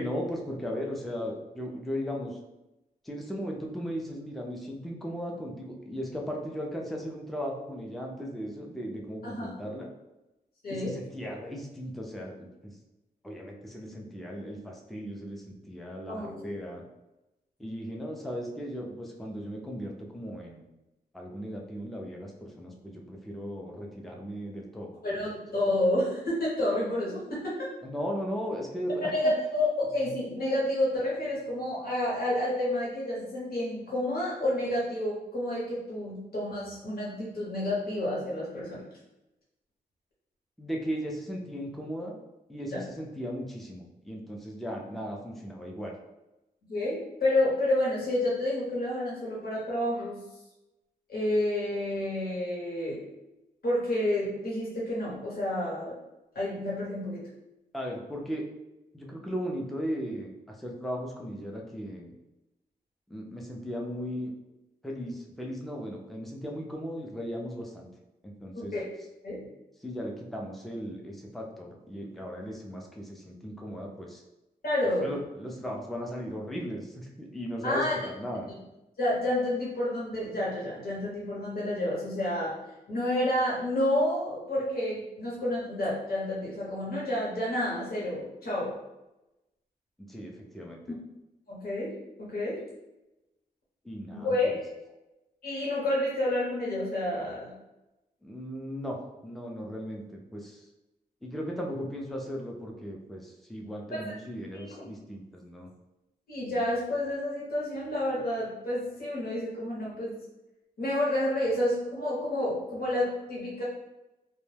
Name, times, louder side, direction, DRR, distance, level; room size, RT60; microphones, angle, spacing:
voice 1, 0.0-2.4 3.0-9.9 10.7-12.7 13.2-16.8 17.6-20.7 21.1-24.9 27.8-29.3 40.6-42.2 42.5-45.9 57.7-58.4 58.9-62.1 63.1-64.3 64.8-67.9 68.2-68.7 69.8-74.2 75.0-78.5 90.1-90.9 93.8-94.6 98.2-99.0 99.2-100.6 101.2-105.7, equal, ahead, -1 dB, 0.4 m, -37 dB
voice 2, 16.1-16.4 25.0-27.7 29.0-38.8 42.7-42.8 46.7-50.2 51.1-53.0 53.6-56.0 56.3-57.3 68.5-68.9 69.2-69.4 74.6-75.1 77.6-78.0 79.0-82.6 82.9-88.7 91.5-91.9 92.2-92.6 94.1-94.7 95.4-97.5 103.9-104.1 104.5-104.9 106.3-110.1 110.8-113.6, left 1 dB, 70° left, -6 dB, 1.0 m, -29 dB
2.2 x 2.1 x 3.2 m, 0.97 s
cardioid pair, 80°, 16 cm